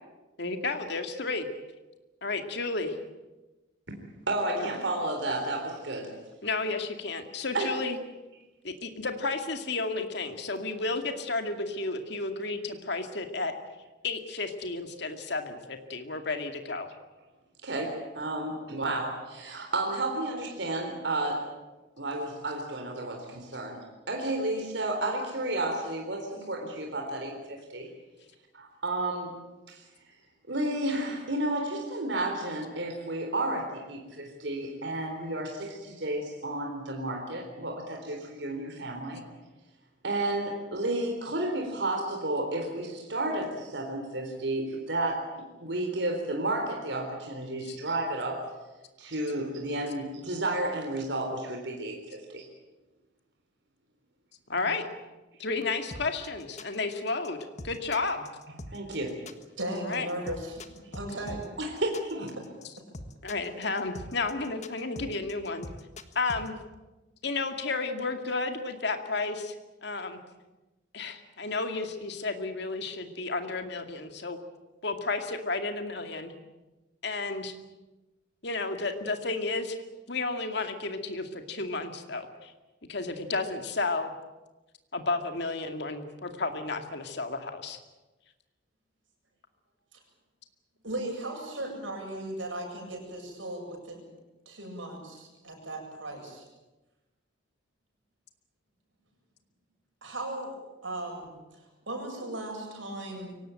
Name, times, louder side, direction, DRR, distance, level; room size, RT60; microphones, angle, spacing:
voice 1, 0.4-1.5 2.2-2.9 4.6-4.7 6.4-8.0 8.6-13.5 14.0-16.9 47.6-47.8 54.5-54.8 55.4-57.4 57.6-58.2 59.8-60.1 63.2-65.7 66.1-66.6 67.2-69.5 69.8-70.2 70.9-74.4 74.8-76.3 77.0-77.5 78.4-79.8 80.1-82.5 82.9-84.1 84.9-87.8, left 3 dB, 65° left, 6 dB, 2.3 m, -32 dB
voice 2, 4.3-6.1 7.5-7.7 17.6-21.4 22.0-23.8 24.1-27.9 28.5-29.3 29.7-29.8 30.5-39.2 40.0-48.4 49.0-52.4 54.7-54.8 58.5-59.2 61.6-62.3, right 2 dB, 65° right, 2 dB, 3.9 m, -32 dB
sound 1, 55.9-66.5, left 1 dB, 40° left, 1.5 m, -42 dB
voice 3, 59.6-60.6 60.9-61.4 89.9-90.0 90.8-94.0 94.5-96.4 100.0-103.3, right 1 dB, 90° right, 2 dB, 7.7 m, -37 dB
23.5 x 18.0 x 9.1 m, 1.1 s
head